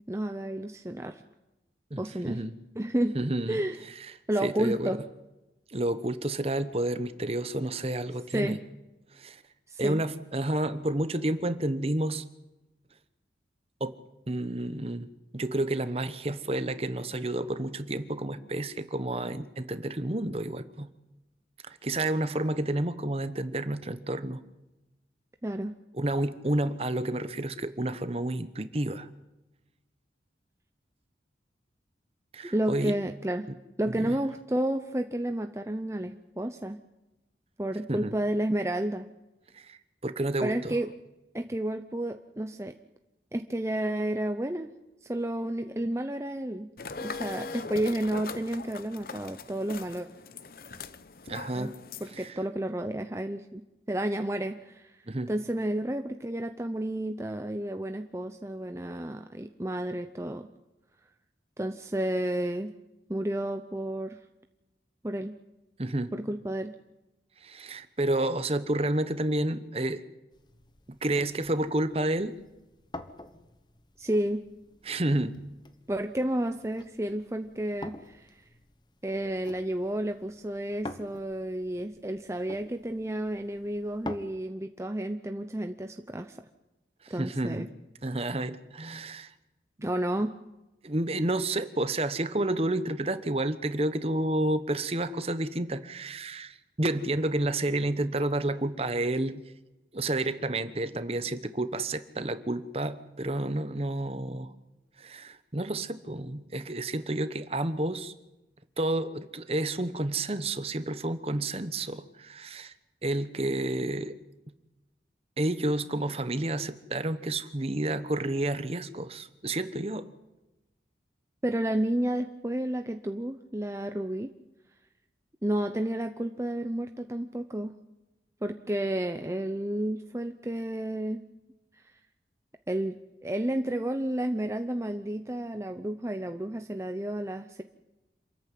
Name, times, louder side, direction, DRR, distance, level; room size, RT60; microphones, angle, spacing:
voice 1, 0.1-1.2 2.0-2.4 2.8-3.2 3.5-3.8 4.3-5.0 8.3-8.6 9.7-10.0 25.4-25.7 32.5-33.5 33.8-36.8 37.6-39.1 40.4-40.9 41.3-42.8 43.3-44.7 45.0-46.7 47.0-50.1 51.5-51.7 52.0-53.6 53.9-60.5 61.6-62.7 63.1-64.2 65.0-65.3 66.1-66.7 74.0-74.5 75.9-78.4 79.0-86.4 87.1-87.7 89.8-90.4 121.4-124.3 125.4-127.8 128.4-131.3 131.7-131.9 132.7-133.0 133.2-137.6, right 1 dB, 15° right, 7 dB, 0.7 m, -31 dB
voice 2, 1.9-2.6 3.1-3.6 4.4-4.9 5.7-8.6 9.1-9.4 9.8-12.2 13.8-13.9 14.3-20.9 21.7-24.4 25.9-29.1 32.3-33.0 33.9-34.2 37.9-38.1 39.5-40.8 51.3-51.7 52.1-52.4 55.1-55.3 65.8-66.1 67.4-70.0 71.0-72.3 74.8-75.3 87.2-87.7 88.0-89.3 90.8-99.4 99.9-104.5 105.0-108.1 108.8-112.7 113.0-114.2 115.4-120.0, right 1 dB, 35° right, 12 dB, 1.1 m, -30 dB
sound 1, 46.8-52.3, left 4 dB, 55° left, 0.9 m, -41 dB
sound 2, 70.3-84.2, left 1 dB, 25° left, 1.2 m, -48 dB
27.0 x 14.5 x 9.3 m, 1.0 s
head